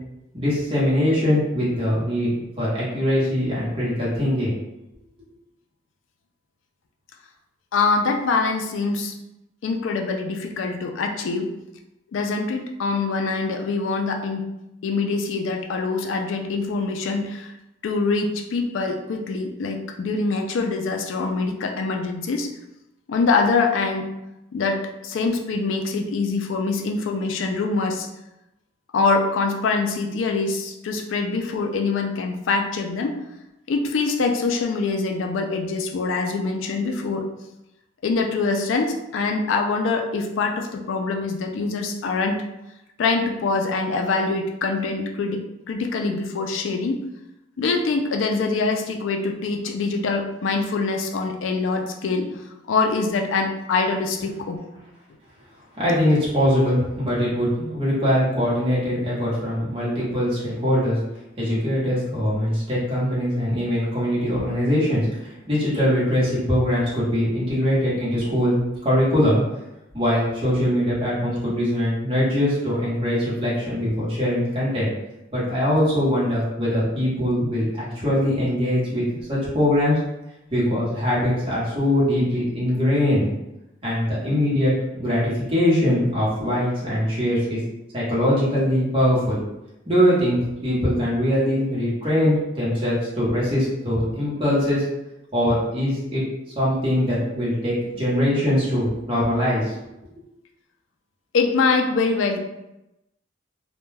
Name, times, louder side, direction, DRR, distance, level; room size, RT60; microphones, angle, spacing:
voice 1, 0.3-2.3 2.6-4.6 55.8-61.0 61.4-69.4 69.9-74.9 75.3-79.0 79.3-80.0 80.5-83.3 83.8-87.6 87.9-89.4 89.9-94.8 95.3-96.2 96.5-99.8, equal, 30° right, -8 dB, 0.9 m, -22 dB
voice 2, 7.7-9.1 9.6-11.5 12.1-14.5 14.8-17.5 17.8-22.5 23.1-24.1 24.5-28.1 28.9-33.2 33.7-37.3 38.0-42.5 43.0-47.0 47.6-54.6 101.3-102.4, left 4 dB, 80° left, 4 dB, 0.4 m, -24 dB
2.2 x 2.2 x 3.2 m, 0.92 s
head